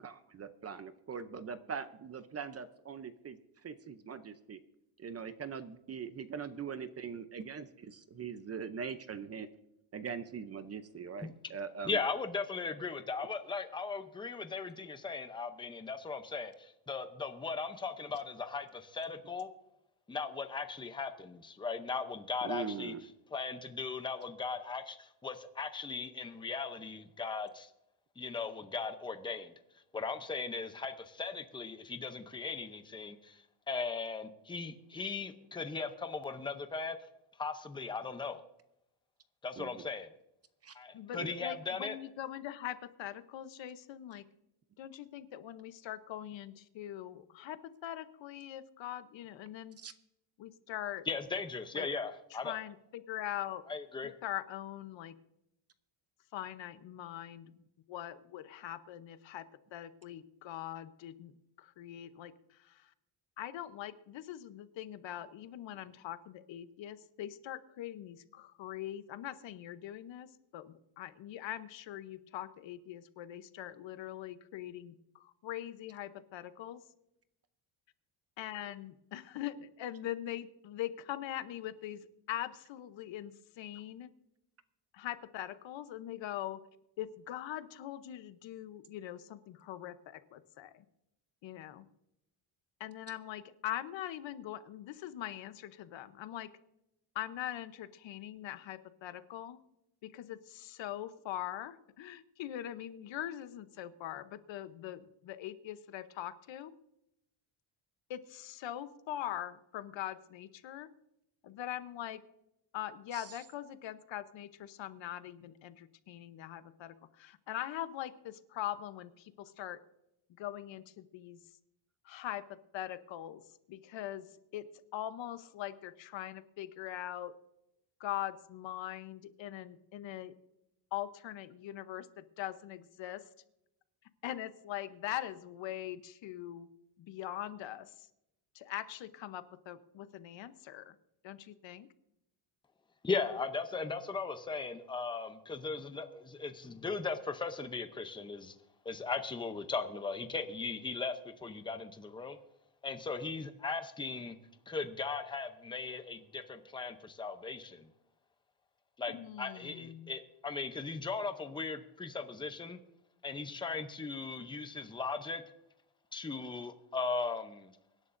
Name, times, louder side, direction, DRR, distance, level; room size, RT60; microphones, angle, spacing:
voice 1, 0.0-4.6 5.0-9.5 9.9-12.0 22.4-23.0 39.6-39.8 40.6-40.8 41.1-41.3 49.8-49.9 113.1-113.4, right 6 dB, 30° right, 11 dB, 0.6 m, -42 dB
voice 2, 11.8-19.5 20.1-22.9 23.3-27.7 28.2-29.5 29.9-37.0 37.4-38.4 39.4-40.1 40.7-42.0 51.1-52.6 53.7-54.1 143.0-148.6 148.8-152.4 152.8-154.4 154.7-157.9 159.0-162.8 163.2-165.4 166.1-167.7, left 4 dB, 10° left, 8 dB, 0.6 m, -38 dB
voice 3, 40.9-44.2 44.8-49.8 50.4-51.0 51.7-51.9 52.3-53.6 54.0-55.1 56.3-57.6 57.9-59.5 59.7-61.3 61.6-62.9 63.4-76.8 78.4-84.1 84.9-86.6 87.0-90.8 91.4-91.9 92.8-96.5 97.1-99.6 100.0-106.7 108.1-110.9 111.4-112.2 112.7-119.8 120.4-121.4 122.0-123.4 123.7-124.3 124.5-124.7 124.9-127.3 128.0-130.3 130.9-133.2 134.2-136.7 137.0-138.1 138.5-141.0 141.2-141.9 159.1-160.1, left 12 dB, 60° left, 12 dB, 0.9 m, -42 dB
24.5 x 11.0 x 2.6 m, 0.84 s
cardioid pair, 170°, 50 cm